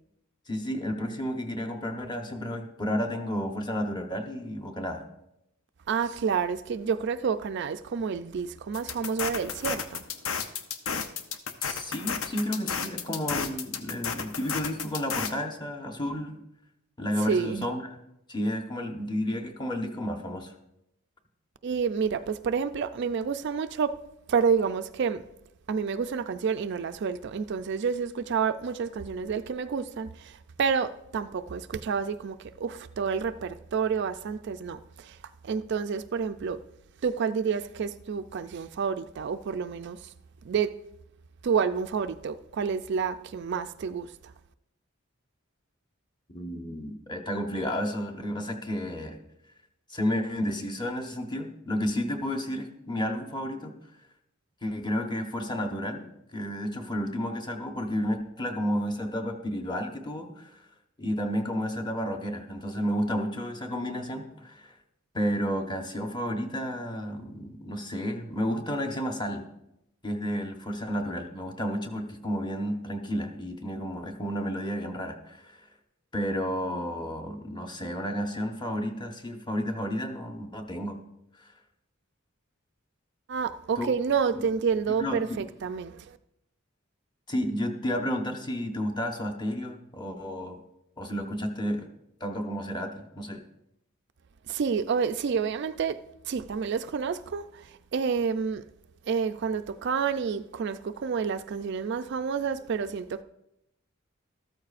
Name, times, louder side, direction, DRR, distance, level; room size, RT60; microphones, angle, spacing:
voice 1, 0.5-5.0 11.6-16.4 17.0-17.9 18.3-20.5 46.3-49.2 49.9-53.8 54.6-56.1 56.3-60.6 61.0-64.7 65.1-69.5 70.0-75.7 76.1-81.0 81.4-81.5 83.8-83.9 84.3-84.5 85.0-85.4 87.3-90.6 91.0-91.9 92.2-93.4, equal, 20° left, 4 dB, 1.0 m, -31 dB
voice 2, 5.9-10.0 17.3-17.7 21.6-24.0 24.3-25.2 25.7-35.2 35.4-36.6 37.0-40.1 40.4-40.7 41.4-44.3 83.3-86.2 94.5-96.0 96.3-98.6 99.1-103.2, right 6 dB, 55° right, 10 dB, 0.4 m, -29 dB
sound 1, 8.7-15.3, left 6 dB, 80° left, 0.7 m, -32 dB
13.5 x 13.0 x 2.5 m, 0.83 s
head